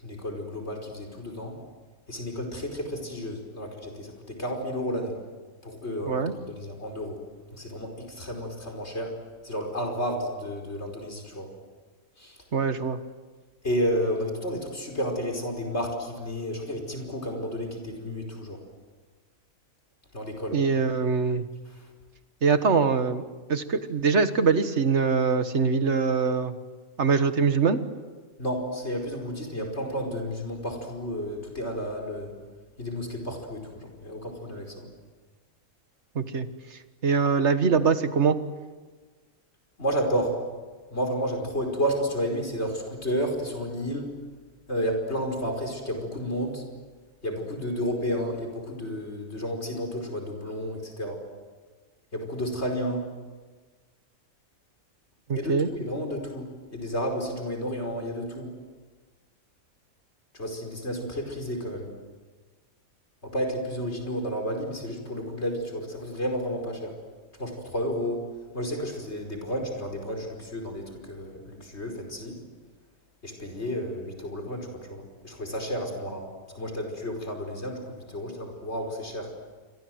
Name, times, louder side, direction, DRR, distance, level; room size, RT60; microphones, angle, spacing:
voice 1, 0.0-1.6 2.1-5.2 5.6-7.2 7.5-9.2 9.4-11.5 12.2-12.4 13.6-18.6 20.1-20.6 28.4-32.4 32.8-34.9 39.8-40.4 40.9-44.1 44.7-46.6 47.2-51.2 52.1-53.1 55.3-58.5 60.3-61.9 63.2-66.9 67.4-68.2 68.5-72.4 73.2-76.3 76.5-79.3, equal, 50° left, 3 dB, 5.5 m, -31 dB
voice 2, 12.5-13.0 20.5-21.4 22.4-23.2 23.5-26.6 27.0-27.8 36.1-38.4 55.3-55.7, right 5 dB, 55° right, 10 dB, 1.7 m, -23 dB
28.0 x 25.0 x 7.9 m, 1.4 s
omnidirectional pair, 1.4 m